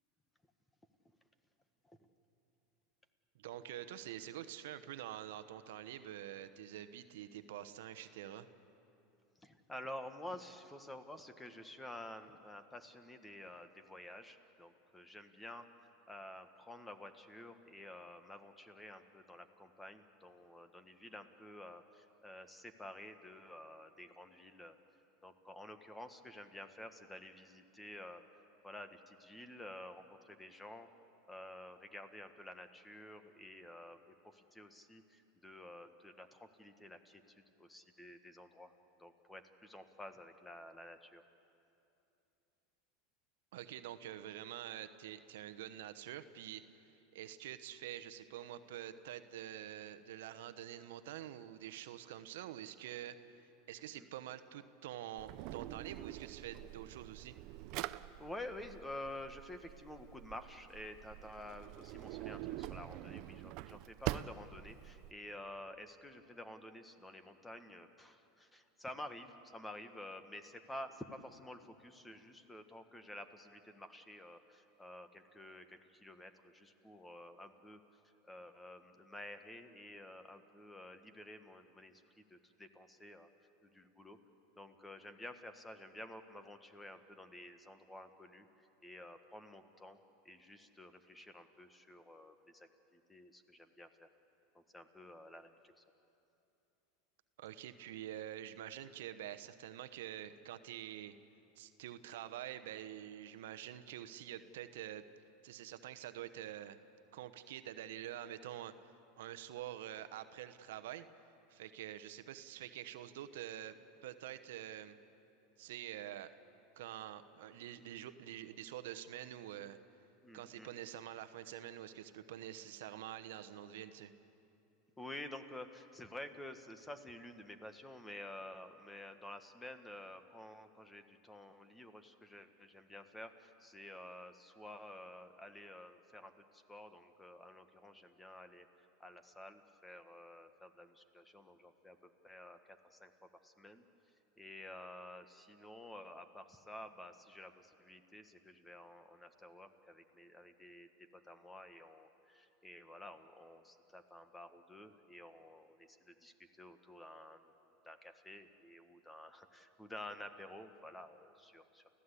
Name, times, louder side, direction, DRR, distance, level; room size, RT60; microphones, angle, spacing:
voice 1, 3.4-8.5 43.5-46.6 47.1-57.3 97.4-101.1 101.6-105.0 105.4-106.8 107.1-111.1 111.5-113.8 114.0-115.0 115.6-116.3 116.8-119.8 120.3-124.1, right 12 dB, 80° right, 11 dB, 1.0 m, -47 dB
voice 2, 9.4-15.7 16.1-24.8 25.2-28.2 28.6-30.9 31.3-37.2 37.6-38.7 39.0-41.2 54.0-54.1 58.2-77.8 78.2-83.3 83.6-84.2 84.5-90.0 90.2-94.1 94.5-95.8 120.2-120.7 125.0-142.0 142.2-143.8 144.4-150.9 151.2-157.4 157.8-161.9, left 1 dB, 10° left, 9 dB, 1.6 m, -51 dB
Drawer open or close, 55.2-65.1, right 16 dB, 60° right, 0.6 m, -45 dB
29.5 x 15.5 x 8.4 m, 2.8 s
hypercardioid pair, 110°, 0 cm